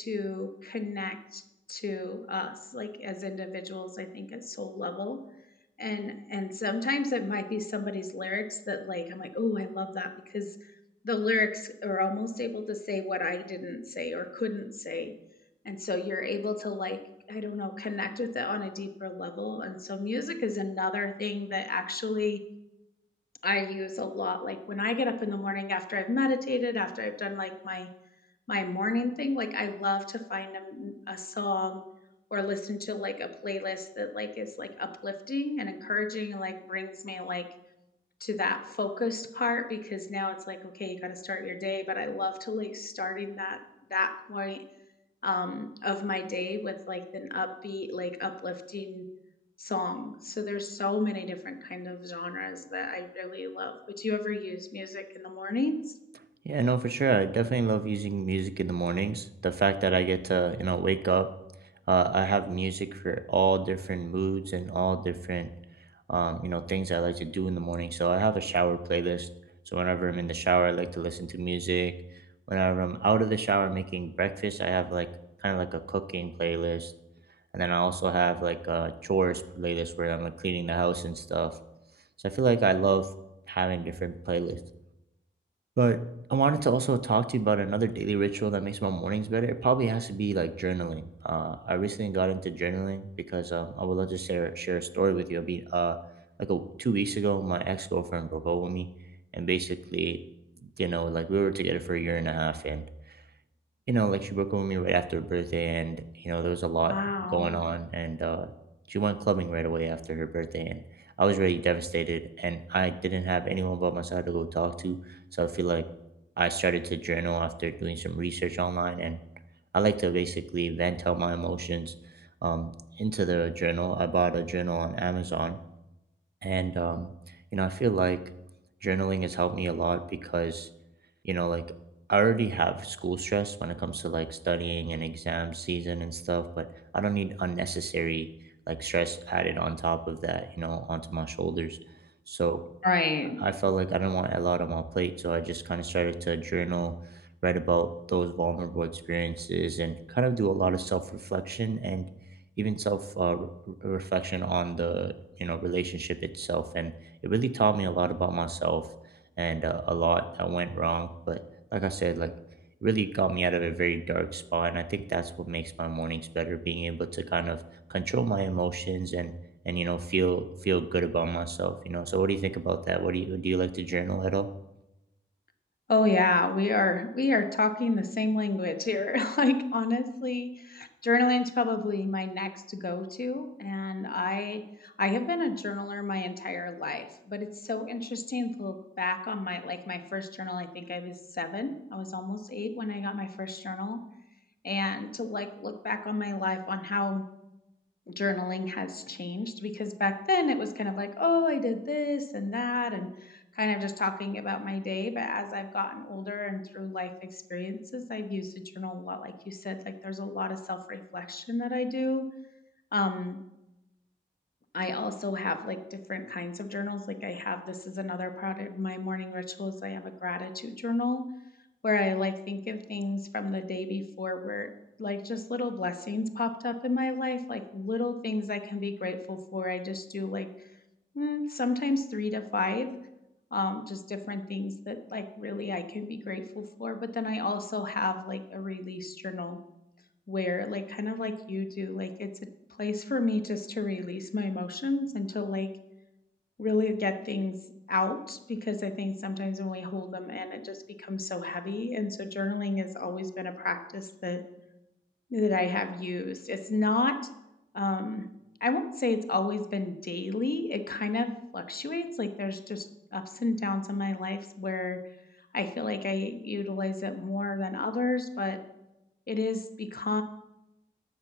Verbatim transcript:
to connect to us, like as individuals, I think at soul level. And and sometimes it might be somebody's lyrics that like I'm like, oh, I love that, because the lyrics are almost able to say what I didn't say or couldn't say. And so you're able to, like, I don't know, connect with it on a deeper level. And so music is another thing that actually I use a lot. Like when I get up in the morning after I've meditated, after I've done like my my morning thing, like I love to find a, a song or listen to like a playlist that like is like uplifting and encouraging and like brings me like to that focused part, because now it's like, okay, you got to start your day. But I love to like starting that that point um, of my day with like an upbeat, like uplifting song. So there's so many different kind of genres that I really love. Would you ever use music in the mornings? Yeah, no, for sure. I definitely love using music in the mornings. The fact that I get to, you know, wake up, uh, I have music for all different moods and all different, um, you know, things I like to do in the morning. So I have a shower playlist. So whenever I'm in the shower, I like to listen to music. Whenever I'm out of the shower making breakfast, I have like kind of like a cooking playlist. And then I also have like a chores playlist where I'm like cleaning the house and stuff. So I feel like I love having different playlists. But I wanted to also talk to you about another daily ritual that makes my mornings better. It probably has to be like journaling. Uh, I recently got into journaling because um, I would love to share share a story with you. I mean, uh, like a, two weeks ago, my ex girlfriend broke up with me, and basically, you know, like we were together for a year and a half, and you know, like she broke up with me right after her birthday, and you know, there was a lot going Wow. on, and uh, she went clubbing right away after her birthday, and I was really devastated, and I didn't have anyone by my side to go talk to, so I feel like I started to journal after doing some research online, and I like to basically vent out my emotions um, into the journal. I bought a journal on Amazon, and um, you know, I feel like journaling has helped me a lot because you know, like I already have school stress when it comes to like studying and exam season and stuff, but I don't need unnecessary like stress added on top of that, you know, onto my shoulders. So Right. I felt like I didn't want a lot on my plate, so I just kind of started to journal, write about those vulnerable experiences, and kind of do a lot of self reflection and even self uh, re- reflection on the you know relationship itself. And it really taught me a lot about myself and uh, a lot that went wrong. But like I said, like it really got me out of a very dark spot, and I think that's what makes my mornings better, being able to kind of control my emotions and and you know feel feel good about myself, you know. So what do you think about that? What do you do you like to journal at all? Oh yeah, we are we are talking the same language here. Like honestly, journaling is probably my next go-to, and I I have been a journaler my entire life, but it's so interesting to look back on my like my first journal. I think I was seven. I was almost eight when I got my first journal, and to like look back on my life on how journaling has changed, because back then it was kind of like, oh, I did this and that, and kind of just talking about my day. But as I've gotten older and through life experiences, I've used the journal a lot. Like you said, like there's a lot of self reflection that I do. Um, I also have like different kinds of journals. Like I have, this is another part of my morning rituals. I have a gratitude journal where I like think of things from the day before where like just little blessings popped up in my life, like little things I can be grateful for. I just do like mm, sometimes three to five, um, just different things that like really I can be grateful for. But then I also have like a release journal where like kind of like you do, like it's a place for me just to release my emotions and to like really get things out, because I think sometimes when we hold them in, it just becomes so heavy. And so journaling has always been a practice that that I have used. It's not, um, I won't say it's always been daily. It kind of fluctuates. Like there's just ups and downs in my life where I feel like I utilize it more than others, but it is become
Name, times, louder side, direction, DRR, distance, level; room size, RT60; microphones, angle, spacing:
voice 1, 0.0-1.4 1.7-5.2 5.8-10.7 11.0-15.1 15.6-17.0 17.3-22.4 23.4-27.9 28.5-31.8 32.3-37.5 38.2-43.6 43.9-44.6 45.2-49.1 49.6-55.9 106.8-107.6 142.8-143.4 175.9-194.0 194.6-197.2 198.1-212.3 212.9-213.4 214.7-221.2 221.8-224.7 225.0-230.5 231.1-233.0 233.5-239.6 240.3-242.3 242.8-245.7 246.6-247.6 247.9-254.4 255.3-257.2 257.7-258.3 258.6-262.8 263.1-265.0 265.5-268.6 269.3-270.2, left 3 dB, 50° left, 9 dB, 1.0 m, -31 dB
voice 2, 56.4-61.3 61.9-65.5 66.1-69.3 69.7-71.9 72.5-75.1 75.4-76.9 77.5-81.5 82.2-83.1 83.5-84.6 85.8-86.0 86.3-96.0 96.4-98.9 99.3-100.2 100.8-103.2 103.9-107.0 107.3-108.5 108.9-110.8 111.2-115.8 116.4-119.2 119.7-121.9 122.4-125.6 126.4-127.1 127.5-128.2 128.8-130.7 131.2-131.6 132.1-136.7 136.9-138.3 138.7-141.8 142.3-142.6 143.4-152.1 152.6-156.9 157.2-158.9 159.4-161.4 161.7-162.3 162.8-167.6 167.9-169.3 169.6-174.5, right 5 dB, 55° right, 14 dB, 0.6 m, -28 dB
12.5 x 4.5 x 7.0 m, 0.90 s
cardioid pair, 40°, 20 cm